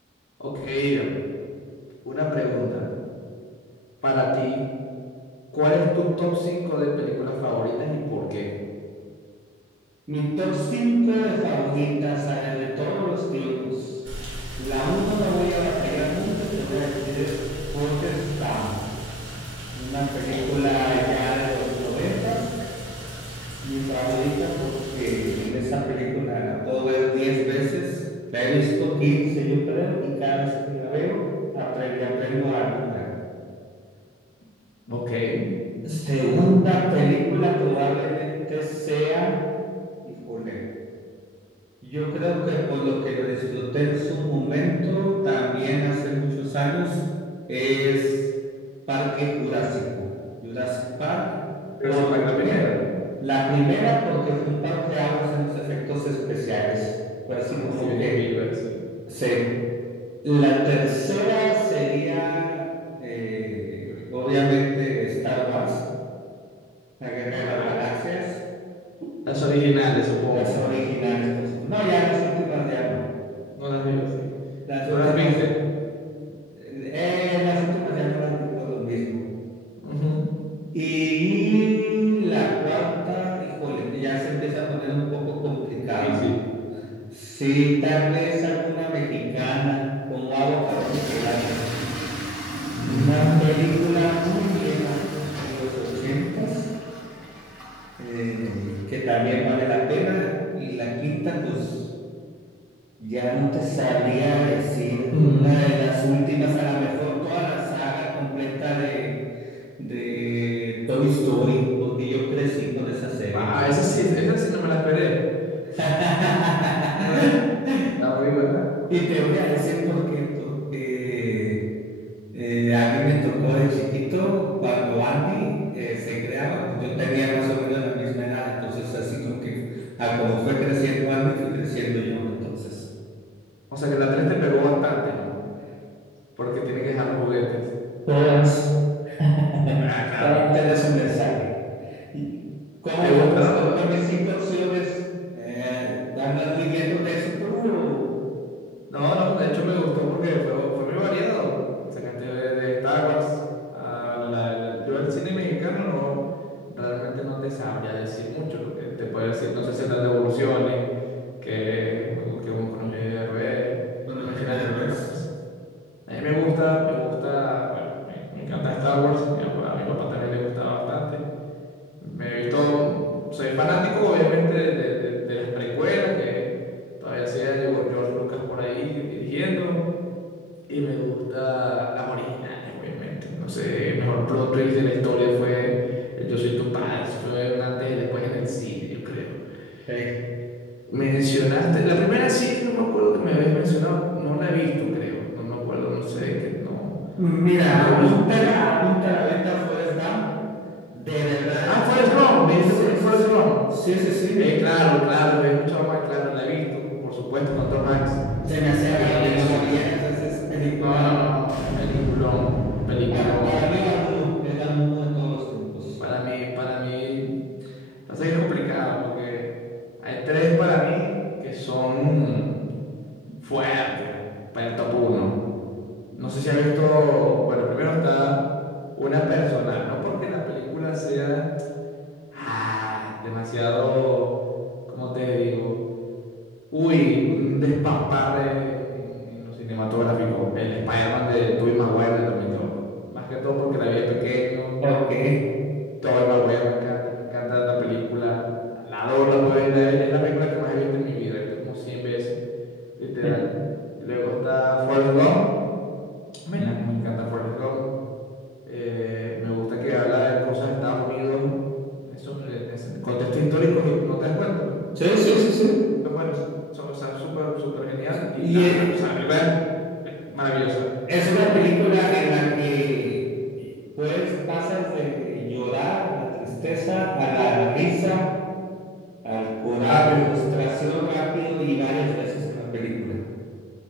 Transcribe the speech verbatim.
Ok, una pregunta para ti. ¿Cuál es tu top cinco de películas favoritas y por qué? Mi top cinco de favoritas, saga de todos los tiempos. La uno no voy a batallar mucho, te voy a decir Forrest Gump. Una película ya de los noventa. Mi favorita porque en esa película la puedo ver diez veces. La he visto quince yo creo, y cada vez que la veo aprendo, aprendo algo nuevo. Ok. Segunda película probablemente sea, híjole, yo creo que por lo que lo disfruté en su momento, también hace muchos años, es Parque Jurásico, Jurassic Park. Pero por la primera. La primera porque fue un parteaguas en los efectos especiales. Fue así como Sí, que... Spielberg, sí. Sí. La tercera sería, eh, obviamente, Star Wars, la Guerra de las Galaxias. Las originales, supongo. Las originales, pues. No, ya las últimas ya no. No las veo, sí. Las ¿Tú las últimas- viste? Eh, las últimas ya no las vi por lo mismo. Ujú. Y la cuarta, híjole, ya se empieza a poner un poco complicado. Sí, sí. Sí, tal vez alguna mexicana, como Agua para Chocolate. Una película muy vieja de los ochentas, eh, que también vale la pena. Y la quinta, pues, ya no te sabría decir. Mm. Una de las últimas, a lo mejor toda la saga completa de, de Toy Story, porque yo crecí con esa serie. Ah, esa sí, esa sí no me la esperé. Está muy buena. Y te voy a decir por qué, porque eh, a mí me tocó de chiquito, cuando Andy eh, se creaba, yo tenía más o menos la misma edad, entonces así como que, a como fue creciendo Andy, fui creciendo yo, entonces. O sea que la tres te pegó bastante, ¿no? Porque tiene que dejar los juguetes. Todas. Ah, Cada tenés un mensaje. Y ¿Cómo ¿Te gusta? vas con mis cinco opciones? Eh, ¿Andas viviendo de eso tú? No, no, de hecho me gustó porque fue, fue muy variado. Sacaste de, de Star Wars a la, la- yo el cine mexicano no, realmente no te sabría decir mucho. Lo que te puedo decir, no sé si las devoluciones, que como que un con de Herbert, donde mencionas Herbert. A mí me gusta, me gusta, bueno, me, me encanta Star Wars, mi papá- a mi papá también le gusta bastante. Me he visto, soy fanático obviamente de, de, de- de las precuelas, que todavía sigue George Lucas por ahí dirigiendo, y me gusta las originales, obviamente. No sé, el mejor plot twist de la historia fue el Yo soy tu padre, eso fue un antes y después en el cine, yo creo. Sí. Mencionaste, la primera sí, no me acuerdo que me habías mencionado, no la he visto, creo, no me acuerdo, no sé, que no. Mira, apúntala, apúntala ahorita Forrest Gump. De verdad. Ah, Forrest Gump, me dice Sí, Forrest sí, Gump. sí, sí, sí. Eh, claro, claro, lo he escuchado más, claro, la he visto, por supuesto, con Tom Hanks. Se me hacía raro que no lo vieras, esa No, película. no, no, peliculón, Para peliculón. para mí era uno, era uno de todos los tiempos. Para mí, para mí, pasa que es complicado porque hay tres para mí que son fuertes para el top uno. No sé si has visto, bueno, primero está una personal, no porque la película sea ah, demasiado, ¿cómo te digo? Uy, un despaparre en, en lo cinematográfico. El Spider-Man de Tobey Maguire de dos mil dos. Más que todo porque la vi de pequeño. ¿Por qué? Tobey Maguire me encanta, me encanta la película. La adoro, la puedo ver, es la película que más he visto en mi vida, he visto como cien veces, literal. Y luego está Forrest Gump. Me, me encanta Forrest Gump. Eh, me gusta que habla de cosas de Estados Unidos, eso, en ese contexto histórico, ¿no te das cuenta? Sí, sí, sí, sí. Bueno, son, o sea, súper, súper genial. Y, Y, eh, o sea, la película es maravillosa. Es una película en la que pues pasas de llorar, la tristeza, a la risa, al coraje, frustración rápido y varias veces en la película.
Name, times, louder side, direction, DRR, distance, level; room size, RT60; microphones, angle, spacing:
voice 1, 0.4-1.1 2.1-2.9 4.0-4.6 5.5-8.5 20.2-20.7 34.9-35.5 35.8-36.6 51.8-52.7 57.5-58.7 67.2-67.7 69.3-70.6 73.5-74.3 74.9-75.5 79.8-80.2 85.6-86.3 92.7-93.4 105.1-105.6 113.3-115.1 116.2-116.3 117.0-117.2 118.0-118.7 126.5-127.0 133.7-135.3 136.4-137.6 139.8-140.4 143.0-143.8 148.9-153.3 153.7-156.2 156.7-160.9 161.4-163.8 164.2-164.6 165.1-165.2 166.1-171.2 172.0-173.0 173.3-176.5 177.0-179.8 180.7-189.9 190.9-196.9 197.6-198.1 201.7-203.6 204.3-208.2 208.9-209.8 210.8-212.5 212.9-213.9 216.0-217.4 218.1-219.4 220.0-222.5 223.4-224.1 224.5-225.3 226.1-228.4 229.0-231.4 232.3-234.3 234.9-235.8 236.7-242.7 243.1-244.7 246.0-248.5 248.8-252.3 253.0-253.5 254.0-255.5 256.4-257.9 258.7-261.5 262.1-264.7 265.8-266.4 266.7-268.7 269.0-269.5 270.3-270.9 279.9-280.3, left 1 dB, 85° left, -6 dB, 1.1 m, -23 dB
voice 2, 10.1-14.0 14.6-17.5 17.7-18.8 19.8-22.5 23.6-31.3 31.5-33.1 35.8-39.5 40.0-40.6 41.8-47.0 47.5-48.2 48.9-50.1 50.4-51.5 51.8-52.1 52.4-52.7 53.2-56.9 57.3-58.2 59.1-59.5 60.2-62.7 63.0-65.8 67.0-68.4 69.0-69.1 70.3-73.0 74.7-75.4 76.6-79.3 80.7-86.3 87.1-91.6 92.8-96.7 98.0-101.8 103.0-113.5 115.7-118.0 118.9-121.6 122.3-132.8 138.1-138.7 139.0-139.9 140.2-141.5 141.8-142.4 142.8-145.0 145.3-148.1 164.1-165.0 189.9-190.2 197.2-200.3 200.9-202.3 202.8-203.4 203.9-204.5 208.5-211.3 213.1-216.0 217.6-217.7 244.8-245.5 253.2-253.4 265.0-265.8 268.4-269.0 271.1-273.3 273.6-278.3 279.2-283.2, right 1 dB, 30° right, -7 dB, 0.8 m, -23 dB
sound 1, 14.0-25.5, equal, 85° right, 1.8 m, -36 dB
Toilet flush / Fill (with liquid), 90.5-98.8, right 1 dB, 5° right, 1.2 m, -34 dB
sound 2, 207.5-213.6, equal, 45° left, 1.0 m, -28 dB
8.1 x 3.7 x 4.7 m, 2.1 s
head